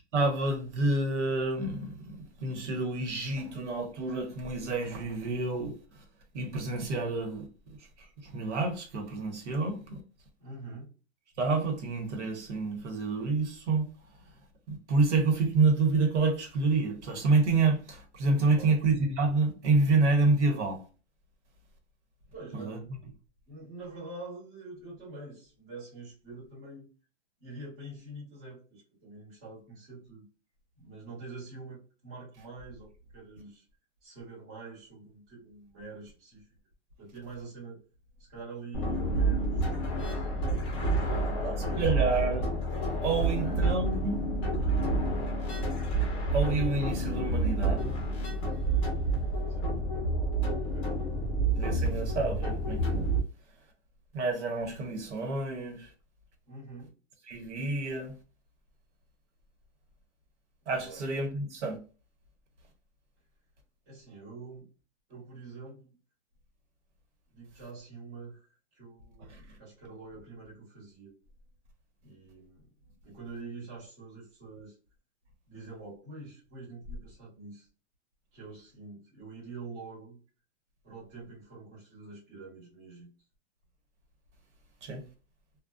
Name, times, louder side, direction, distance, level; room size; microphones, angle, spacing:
voice 1, 0.1-5.7 6.3-7.5 8.2-10.0 11.4-13.8 14.7-20.8 22.5-23.0 41.4-42.4 43.0-44.2 46.3-47.9 51.5-53.1 54.1-55.9 57.3-58.1 60.7-61.8 69.3-69.4 84.8-85.0, right 3 dB, 75° right, 1.1 m, -28 dB
voice 2, 10.4-10.9 18.5-18.8 22.3-22.8 23.5-26.9 27.4-30.2 30.8-33.6 34.0-36.5 37.0-37.8 38.2-40.3 41.0-42.1 43.2-43.6 49.3-49.9 50.6-51.0 56.5-56.9 60.8-61.0 63.9-64.7 65.1-65.9 67.3-71.1 72.0-72.7 73.0-74.8 75.5-77.7 78.3-80.2 80.8-83.1, right 3 dB, 25° right, 1.2 m, -46 dB
sound 1, 38.7-53.2, right 2 dB, 20° left, 0.7 m, -29 dB
2.4 x 2.2 x 2.3 m
hypercardioid pair, 165°, 36 cm